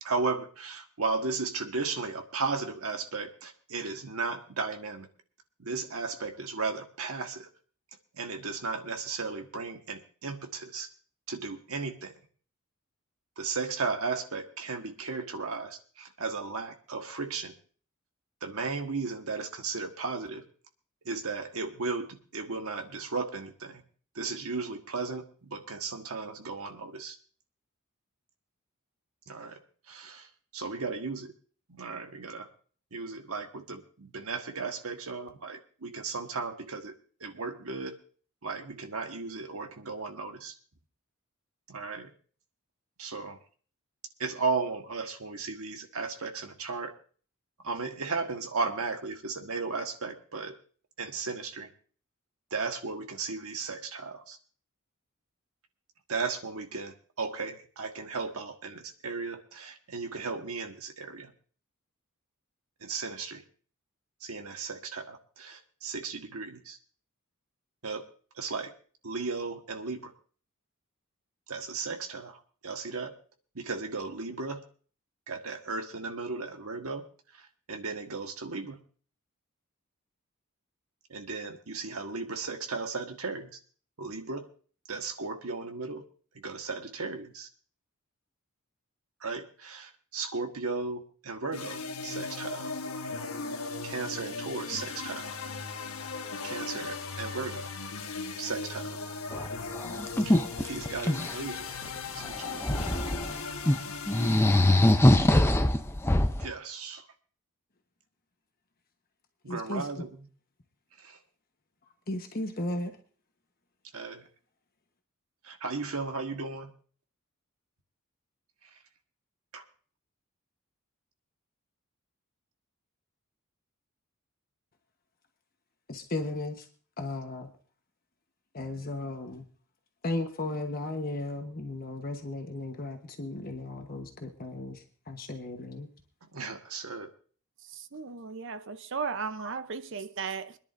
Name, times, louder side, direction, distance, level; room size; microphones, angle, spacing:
voice 1, 0.0-5.1 5.6-7.5 8.1-10.9 11.3-12.1 13.4-17.5 18.4-20.4 21.0-23.8 24.1-27.2 29.3-29.6 29.9-30.3 30.5-31.3 31.7-32.5 32.9-36.9 37.2-38.0 38.4-40.5 41.7-42.1 43.0-43.4 44.2-46.9 47.6-50.5 51.0-51.7 52.5-54.4 56.1-61.3 62.8-63.4 64.2-66.8 67.8-68.0 68.4-68.7 69.0-70.1 71.5-73.1 73.5-74.6 75.3-77.0 77.7-78.8 81.1-83.5 84.0-84.5 84.9-86.0 86.3-87.5 89.2-92.7 93.8-95.3 96.4-97.7 98.4-99.0 100.2-101.7 102.1-103.2 106.4-107.0 109.4-110.2 111.0-111.2 113.9-114.2 115.4-116.7 119.5-119.6 136.3-137.1 139.4-139.5, right 4 dB, 75° right, 1.5 m, -35 dB
sound 1, 91.5-105.0, left 4 dB, 75° left, 1.3 m, -38 dB
sound 2, 99.3-99.5 99.8-101.3 102.2-103.3 103.7-103.8 104.1-106.5, left 1 dB, 10° left, 0.6 m, -23 dB
voice 2, 109.5-110.0 112.1-112.9 125.9-126.7 127.0-127.5 128.5-129.4 130.0-135.9, left 2 dB, 40° left, 1.1 m, -35 dB
voice 3, 137.7-140.6, right 5 dB, 55° right, 0.7 m, -36 dB
25.0 x 10.5 x 2.6 m
head